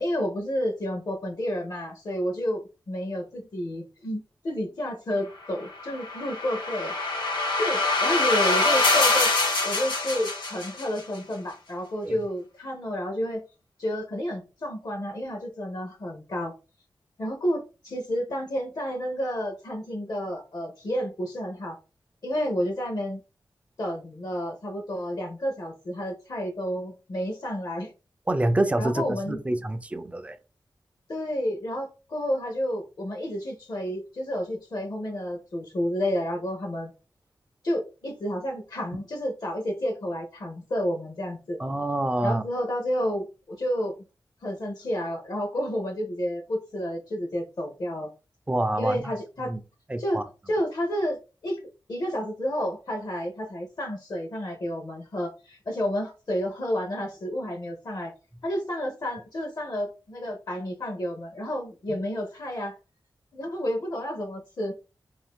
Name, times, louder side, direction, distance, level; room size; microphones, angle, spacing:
voice 1, 0.0-6.9 7.6-9.3 9.6-13.4 13.8-16.5 17.2-21.8 22.2-23.2 23.8-27.9 28.8-29.4 31.1-36.9 37.6-41.6 42.2-43.9 44.4-48.1 48.8-49.5 50.0-50.2 50.5-51.2 51.4-51.6 51.9-58.1 58.4-62.8 63.3-64.7, equal, 55° left, 0.7 m, -30 dB
Paris Sweep, 5.7-11.0, left 2 dB, 70° left, 1.1 m, -24 dB
voice 2, 28.3-30.4 41.6-42.4 48.5-49.1 49.4-49.6 49.9-50.2, right 1 dB, 15° right, 0.3 m, -26 dB
2.5 x 2.5 x 3.5 m
wide cardioid pair, 105°, 8 cm